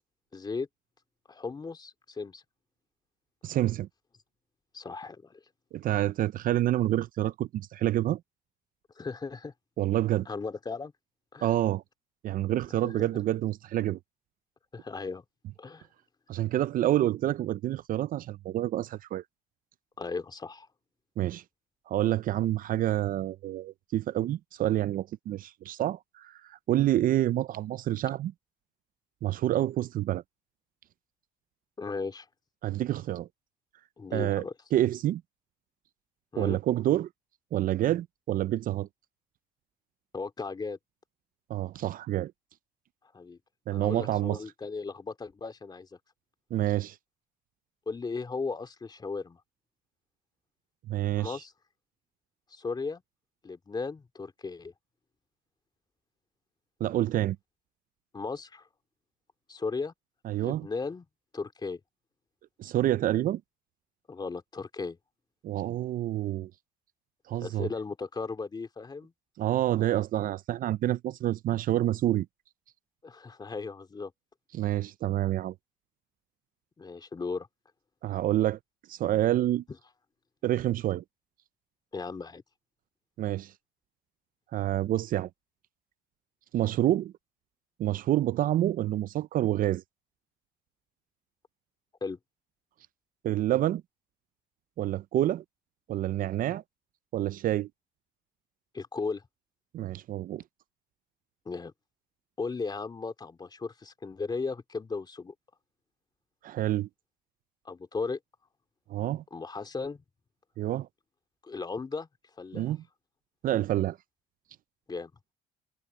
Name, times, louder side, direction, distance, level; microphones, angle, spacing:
voice 1, 0.3-0.7 1.3-2.4 4.7-5.4 9.0-9.5 10.3-10.9 11.3-11.5 12.8-12.9 14.7-15.2 15.6-15.8 20.0-20.7 31.8-32.3 34.0-34.5 36.3-36.6 40.1-40.8 43.1-43.4 43.7-46.0 47.9-49.4 51.2-51.5 52.5-53.0 53.4-54.7 58.1-58.6 59.5-59.9 60.4-61.0 61.3-61.8 64.1-65.0 67.4-69.1 73.0-74.1 76.8-77.5 81.9-82.4 92.0-92.2 98.7-99.2 101.4-101.7 102.4-105.3 107.6-108.2 109.3-110.0 111.4-112.1 112.4-112.7 114.9-115.1, left 4 dB, 25° left, 2.9 m, -36 dB
voice 2, 3.4-3.9 5.7-8.2 9.8-10.3 11.4-11.8 12.2-14.0 16.3-19.2 21.2-21.4 21.9-28.3 29.2-30.2 32.6-33.3 34.1-34.4 34.7-35.2 36.4-37.1 37.5-38.9 41.5-42.3 43.7-44.4 46.5-47.0 50.9-51.4 56.8-57.4 60.2-60.7 62.6-63.4 65.4-66.5 67.3-67.7 69.4-72.3 74.5-75.5 78.0-78.6 78.9-79.6 80.4-81.0 83.2-83.5 84.5-85.3 86.5-87.1 87.8-89.8 93.2-93.8 94.8-95.4 95.9-96.6 97.1-97.7 99.7-100.4 106.4-106.9 108.9-109.2 110.6-110.9 112.5-112.8 113.4-114.0, right 13 dB, 55° right, 0.5 m, -28 dB
cardioid pair, 110°, 17 cm